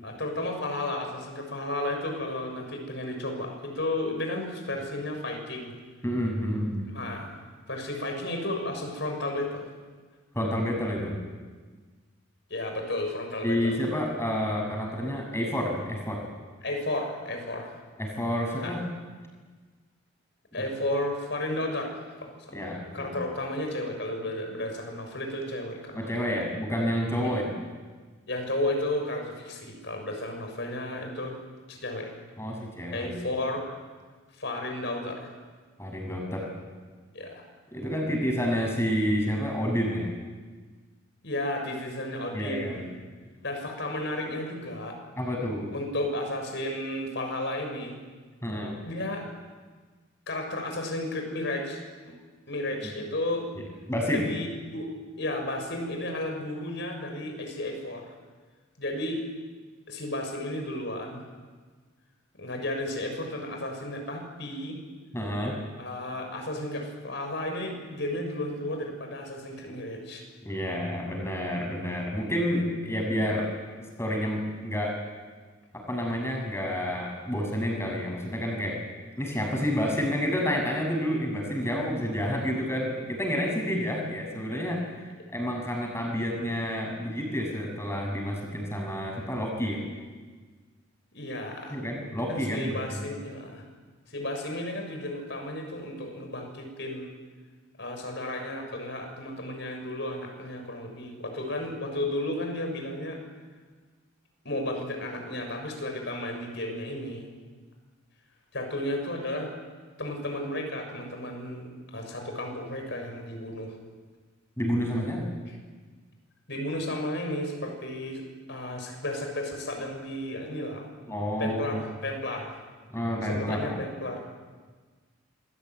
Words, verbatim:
Nah, terutama Valhalla, Assassin's Creed Valhalla itu kalau nanti pengen dicoba itu dengan versinya Viking. Hmm. Nah, versi Viking itu langsung frontal battle. Frontal battle itu? Ya betul, frontal battle. Di siapa uh, karakternya? Eivor, Eivor. Eivor, Eivor. Eivor siapa? Eivor Farindotar. Ya. Karakter utamanya cewek, kalau berdasarkan novel itu cewek. Oh cewek ya, bukan yang cowok ya? Yang cowok itu karakter fiksi, kalau berdasarkan novelnya itu cewek. Oh si cewek. Eivor Farindotar. Farindotar. Ya. Itu kan titisannya si siapa? Odin ya? Ya, titisannya Odin. Ya, ya. Dan fakta menariknya juga. Apa tuh? Untuk Assassin Valhalla ini, hmm. dia karakter Assassin's Creed Mirage. Mirage itu Basim. Jadi, ya Basim ini adalah gurunya dari si Eivor. Jadi si Basim ini duluan ngajarin si Eivor tentang Assassin, tapi hmm. uh, Assassin's Creed Valhalla ini gamenya duluan keluar daripada Assassin's Creed Mirage. Iya benar benar. Mungkin ya biar storynya nggak apa namanya nggak bosenin kali ya. Maksudnya kan kayak ini siapa sih Basim, yang kita tanya-tanya tuh dulu, nih Basim siapa kok bisa jahat gitu kan. Kita ngira sih dia jahat ya, sebenarnya emang karena tabiatnya begitu ya setelah dimasukin sama siapa, Loki. Iya kan, Loki kan si Basim ya. Si Basim ini kan tujuan utamanya tuh untuk ngebangkitin uh, saudaranya atau enggak teman-temannya yang dulu, anaknya kurang lebih. Waktu kan, waktu dulu kan dia bilangnya mau bangkitin anaknya, tapi setelah kita main di gamenya ini jatuhnya itu adalah teman-teman mereka, teman-teman uh, satu kampung mereka yang dibunuh. Dibunuh sama siapa? Dibunuh sama ini seperti uh, sekte-sekte sesat yang di ini lah. Oh. Templar, Templar. Oh, Templar. Templar.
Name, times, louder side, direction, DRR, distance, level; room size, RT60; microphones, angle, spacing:
voice 1, 0.0-5.7 6.9-7.4 7.7-9.7 12.5-13.6 16.6-17.7 18.5-18.7 20.5-22.7 22.9-26.1 27.2-27.5 28.3-31.3 31.7-32.1 32.9-33.7 34.4-35.3 37.1-37.4 41.2-42.8 43.4-45.0 45.7-48.0 48.8-49.3 50.3-51.8 52.5-53.5 54.1-54.9 55.2-58.1 58.8-59.2 59.9-61.2 62.4-64.8 65.8-70.2 91.1-91.8 92.3-93.6 94.1-97.1 97.8-103.2 104.5-107.3 108.5-109.5 110.0-113.7 116.5-118.2 118.5-120.9 121.4-122.6 123.3-124.2, left 1 dB, 55° left, 3 dB, 6.9 m, -33 dB
voice 2, 6.0-6.9 10.3-11.1 13.4-16.2 18.0-18.8 22.5-23.2 25.9-27.5 32.4-33.2 35.8-36.5 37.7-40.1 42.3-42.8 45.1-45.7 48.4-48.8 52.8-52.9 53.6-54.3 65.1-65.6 70.4-73.5 74.0-74.9 75.7-78.8 79.2-89.8 91.7-93.0 114.6-115.3 121.1-121.8 122.9-123.8, equal, 10° left, 0 dB, 7.3 m, -29 dB
27.5 x 22.0 x 9.5 m, 1.4 s
head